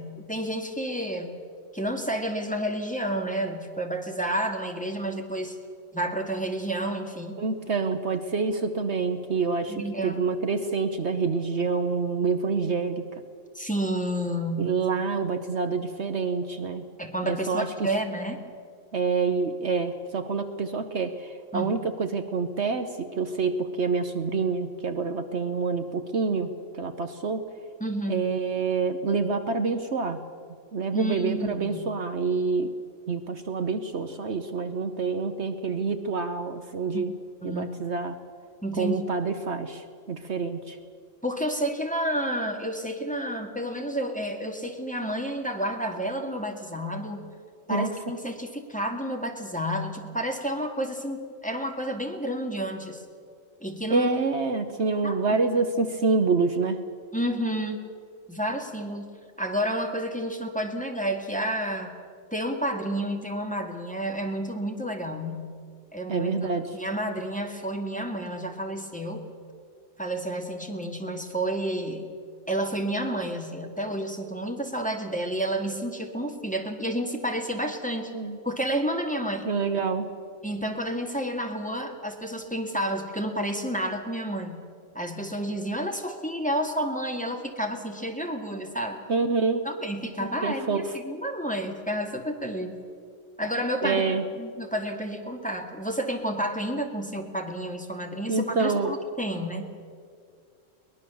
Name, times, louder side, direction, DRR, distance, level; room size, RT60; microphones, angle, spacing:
voice 1, 0.0-1.3 1.7-5.6 5.9-7.4 9.7-10.2 13.5-14.7 17.0-18.4 21.5-21.7 27.8-28.3 30.9-31.9 36.9-37.1 37.4-37.8 38.6-39.1 41.2-47.2 47.7-53.0 53.6-54.1 55.0-55.4 57.1-57.8 58.3-59.1 59.4-61.9 62.3-65.5 65.9-69.3 70.0-72.1 72.5-78.1 78.4-79.5 80.4-84.6 84.9-89.0 89.6-92.8 93.4-94.1 94.4-99.7, right 1 dB, 5° left, 3 dB, 2.0 m, -30 dB
voice 2, 7.4-13.0 14.6-16.8 17.2-17.9 18.9-27.4 28.1-30.2 30.7-32.7 33.1-37.1 37.4-38.2 38.8-40.8 47.7-47.9 53.9-56.8 66.1-66.7 78.1-78.4 79.4-80.1 89.1-89.7 90.2-90.8 93.8-94.2 98.3-98.9, right 4 dB, 60° right, 9 dB, 1.2 m, -27 dB
22.5 x 20.0 x 7.1 m, 2.1 s
omnidirectional pair, 1.4 m